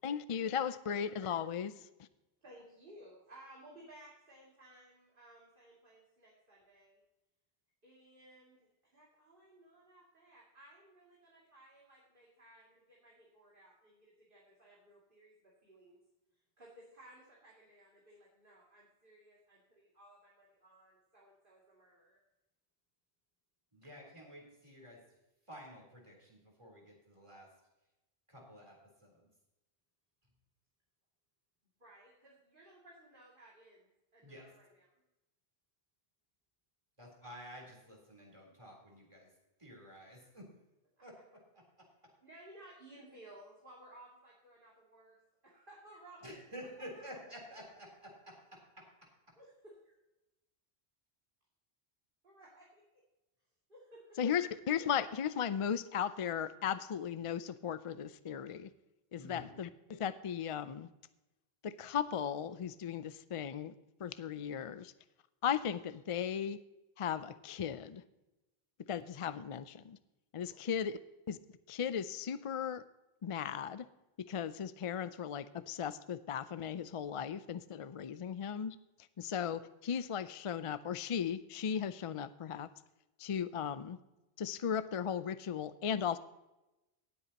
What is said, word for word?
Thank you. That was great as always. Thank you. Um, we'll be back same time, um, same place next Sunday. And that's all I know about that. I'm really gonna try and like make time to get my Nick board out and get it together so I have real theories and the feelings. Cause it's time to start cracking down and being like, no, I'm serious. I'm putting all of my money on so and so as the murderer. Yeah, I can't wait to see your guys' final predictions before we get to the last couple of episodes. Right, because you're the only person who knows how it ends at the yes. right now. That's why I just listen and don't talk when you guys theorize. Now you know how Ian feels while we're all just like throwing out the worst. So here's here's my here's my most out there, absolutely no support for this theory. Is that the is that the um, the couple who's doing this thing for thirty years? I think that they have a kid, but that I just haven't mentioned. And this kid is the kid is super mad because his parents were like obsessed with Baphomet his whole life instead of raising him. And so he's like shown up, or she, she has shown up perhaps to um to screw up their whole ritual and also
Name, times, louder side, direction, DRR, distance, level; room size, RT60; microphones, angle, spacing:
voice 1, 0.0-1.9 54.2-58.7 59.1-60.9 61.6-63.7 64.0-64.9 65.4-66.6 67.0-68.0 68.9-70.0 70.3-71.0 71.3-71.4 71.7-72.8 73.2-73.9 74.3-78.8 79.2-82.7 83.2-84.0 84.4-86.2, left 8 dB, 55° left, 14 dB, 0.4 m, -36 dB
voice 2, 2.4-7.0 7.8-16.0 16.6-22.2 31.8-34.9 41.0-41.1 42.2-45.2 45.4-46.4 46.9-47.0 49.4-49.7 52.2-53.0 53.7-54.4 70.4-70.8, right 1 dB, 55° right, -6 dB, 2.8 m, -58 dB
voice 3, 23.7-25.0 25.5-27.5 28.3-29.3 34.2-34.5 37.0-39.3 39.6-40.5 41.0-41.4 46.2-48.6 59.1-59.6, equal, 30° right, -1 dB, 3.6 m, -51 dB
18.5 x 8.1 x 2.9 m, 0.98 s
omnidirectional pair, 1.0 m